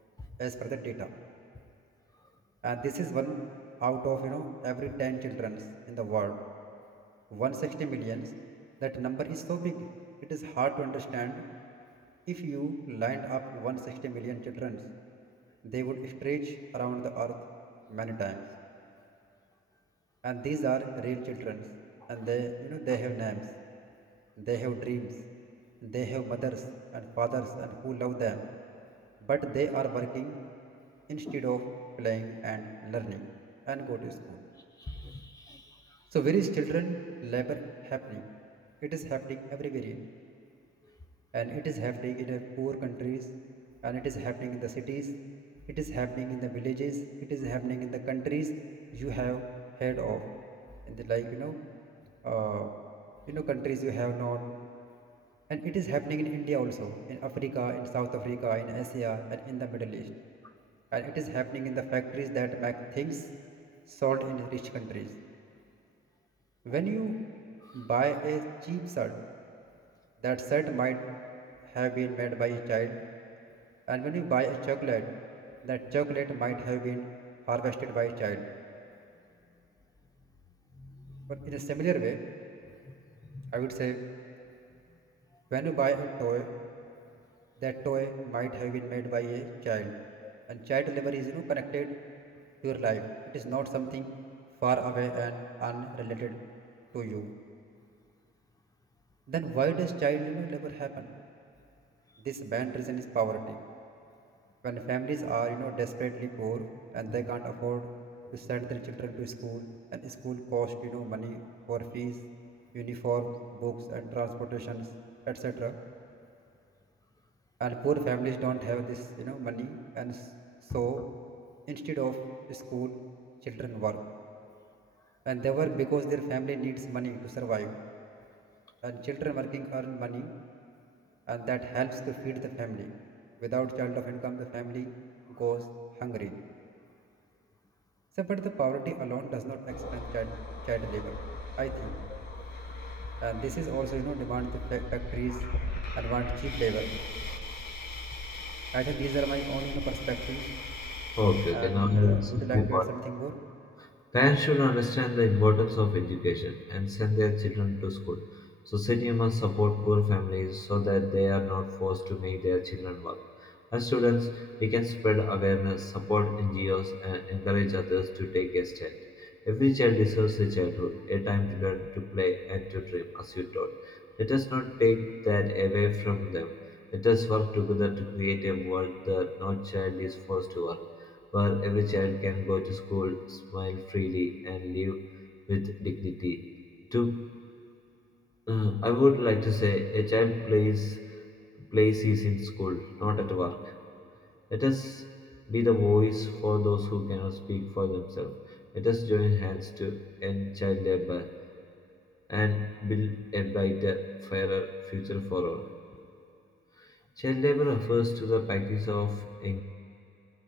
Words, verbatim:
as per the data. And this is one out of you know every ten children in the world, one hundred sixty millions. That number is so big, it is hard to understand. If you lined up one hundred sixty million children, they would stretch around the earth many times. And these are real children, and they you know they have names, they have dreams, they have mothers and fathers and who love them, but they are working instead of playing and learning and go to school. So where is children labor happening? It is happening everywhere, and it is happening in a poor countries, and it is happening in the cities, it is happening in the villages, it is happening in the countries you have heard of, in the like you know uh, you know countries you have known. And it is happening in India also, in Africa, in South Africa, in Asia, and in the Middle East. And it is happening in the factories that make things sold in rich countries. When you buy a cheap shirt, that shirt might have been made by a child. And when you buy a chocolate, that chocolate might have been harvested by a child. But in a similar way, I would say, when you buy a toy, that toy might have been made by a child. And child labor is you know, connected to your life. It is not something far away and unrelated to you. Then why does child you know, labor happen? This main reason is poverty. When families are you know desperately poor and they can't afford to send their children to school, and school cost you know money for fees, uniform, books, and transportations, et cetera. And poor families don't have this you know money, and s- so instead of school, children work, and they work because their family needs money to survive. And children working earn money, and that helps to feed the family. Without child of income, the family goes hungry. So, but the poverty alone does not explain child, child labor, I think. And this is also, you know, demand the fa- factories and want cheap labor. I think these are my own you know, perspectives. Okay, okay, now And uh, let's would you like move to add on. something more? Parents should understand the importance of education and send their children to school. Society must support poor families so that they are not forced to make their children work. As students, we can spread awareness, support N G Os, and encourage others to take a stand. Every child deserves a childhood, a time to learn, to play, and to dream, as you told. Let us not take that away from them. Let us work together to create a world where no child is forced to work, where every child can go to school, smile freely, and live with dignity. To uh, I would like to say a child plays plays is in school, not at work. Let us be the voice for those who cannot speak for themselves. Let us join hands to end child labor and build a brighter, fairer future for all. Child labor refers to the practice of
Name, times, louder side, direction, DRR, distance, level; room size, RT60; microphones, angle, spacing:
voice 1, 0.4-1.1 2.6-3.4 3.8-5.6 5.9-6.4 7.3-8.3 8.8-9.9 10.2-11.4 12.3-14.8 15.6-17.3 17.9-18.4 20.2-21.6 22.1-23.4 24.4-25.1 25.8-26.6 26.9-28.4 29.2-30.4 31.1-31.6 32.0-33.3 33.7-34.4 36.1-36.9 37.2-38.2 38.8-40.0 41.3-43.2 43.8-45.1 45.7-47.0 47.3-48.5 48.9-49.4 49.8-50.2 50.9-51.5 52.2-52.7 53.3-54.4 55.5-60.1 60.9-63.2 63.9-65.1 66.6-67.1 67.7-69.1 70.2-71.0 71.7-73.0 73.9-75.0 75.6-77.1 77.5-78.4 81.3-82.2 83.5-84.0 85.5-86.5 87.6-89.9 90.5-91.9 92.6-94.1 94.6-96.4 96.9-97.3 99.3-101.1 102.2-103.6 104.6-106.7 106.9-107.9 108.3-112.2 112.7-114.9 115.3-115.8 117.6-120.3 120.7-121.0 121.7-122.2 122.5-123.0 123.5-124.0 125.3-127.7 128.8-130.3 131.3-132.9 133.4-134.9 135.4-135.6 136.0-136.3 138.2-140.3 140.7-141.2 141.6-142.0 143.2-145.4 146.0-146.9 148.7-150.5 151.5-153.3, right 6 dB, 50° right, 7 dB, 1.1 m, -32 dB
voice 2, 34.8-35.7 67.6-67.8 75.5-75.6 80.8-81.6 83.3-83.5 88.5-88.6 90.2-90.3 93.4-93.5 108.2-108.3 120.7-120.8 122.7-122.8 128.1-128.2 132.3-132.4 151.2-152.8 153.8-153.9 154.1-176.5 176.9-180.8 181.3-185.1 185.5-186.4 186.9-187.3 188.5-191.0 191.6-193.7 194.5-195.0 195.5-198.4 198.7-201.4 202.3-205.7 206.8-206.9 207.2-209.6, left 2 dB, 20° left, 6 dB, 0.8 m, -28 dB
sound 1, 139.7-151.5, left 2 dB, 55° left, 1.6 m, -38 dB
24.5 x 18.0 x 2.3 m, 2.7 s
cardioid pair, 90°, 20 cm